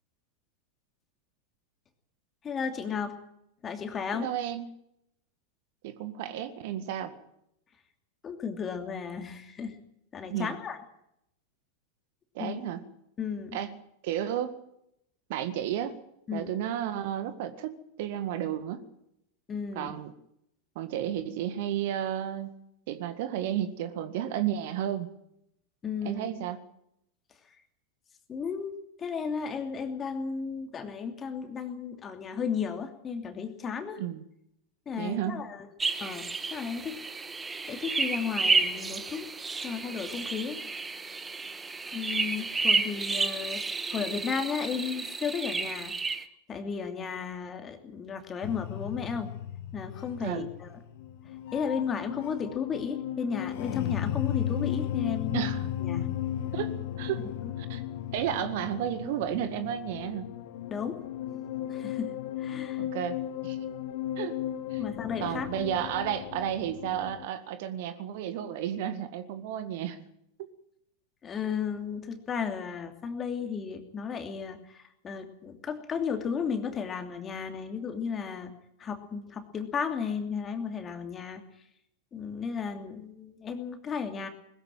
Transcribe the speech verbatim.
Hello chị Ngọc, dạo chị khỏe không? Hello em, chị cũng khỏe, em sao? Cũng thường thường là dạo này chán Ừ, à? Ừ. chán hả? Ừ. Ê, kiểu bạn chị á, là Ừ. tụi nó ờ, rất là thích đi ra ngoài đường á. Ừ. Còn còn chị thì chị hay, ờ, chị mà có thời gian thì chị thường chị thích ở nhà hơn. Em Ừ. thấy sao? Ừ. Thế nên là em em đang dạo này em đang đang ở nhà hơi nhiều á nên em cảm thấy chán á. Ừ, Thế vậy này hả? chắc là ờ chắc là em thích sẽ thích đi ra ngoài một chút cho thay đổi không khí á. Ừ. Thường thì ờ, hồi ở Việt Nam nhá em siêu thích ở nhà, tại vì ở nhà là kiểu em ở với bố mẹ không, là không phải, Ừ. ý là bên ngoài em không có gì thú vị ý. Bên nhà bên trong nhà em không có gì thú vị ý. Nên em ở nhà. Ừ. Ý là ở ngoài không có gì thú vị nên em ở nhà hả? Đúng, Ok. mà sang đây lại khác. Còn bây giờ ở đây ở đây thì sao? Ở, ở, ở trong nhà không có gì thú vị nên là em không có ở nhà. Ờ, thực ra là sang đây thì nó lại ờ, có có nhiều thứ mà mình có thể làm ở nhà này, ví dụ như là học học tiếng Pháp này, hay là em có thể làm ở nhà. Ừ, nên là em cứ hay ở nhà.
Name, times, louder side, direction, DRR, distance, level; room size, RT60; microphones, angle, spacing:
voice 1, 2.4-3.2 3.6-4.3 8.2-9.8 10.1-10.8 12.4-12.6 13.2-13.6 16.3-16.5 19.5-19.9 25.8-26.3 28.3-34.0 34.9-35.7 36.0-36.3 36.5-37.0 37.7-39.3 39.6-40.6 41.9-43.6 43.9-45.9 46.5-49.3 49.7-50.7 51.5-55.4 55.8-56.1 57.2-57.5 60.7-61.0 61.7-62.8 64.8-65.5 71.2-78.5 78.8-81.4 82.1-84.3, left 6 dB, 25° left, 6 dB, 2.8 m, -34 dB
voice 2, 4.1-4.7 5.8-7.1 10.3-10.6 12.3-12.8 13.5-14.6 15.3-16.0 16.3-18.9 19.8-20.1 20.8-22.6 22.9-25.1 26.0-26.6 34.0-34.2 35.0-35.5 50.2-50.5 55.3-55.7 56.5-57.2 57.7-57.8 58.1-60.3 62.8-63.2 63.4-63.6 64.2-64.4 64.7-64.8 65.2-70.0 70.4-70.5, right 10 dB, 50° right, 11 dB, 1.8 m, -32 dB
sound 1, 35.8-46.2, right 4 dB, 15° right, 1.4 m, -31 dB
sound 2, 48.4-67.3, left 11 dB, 50° left, 1.6 m, -35 dB
21.0 x 15.0 x 9.2 m, 0.77 s
figure-of-eight pair, 90°, 0 cm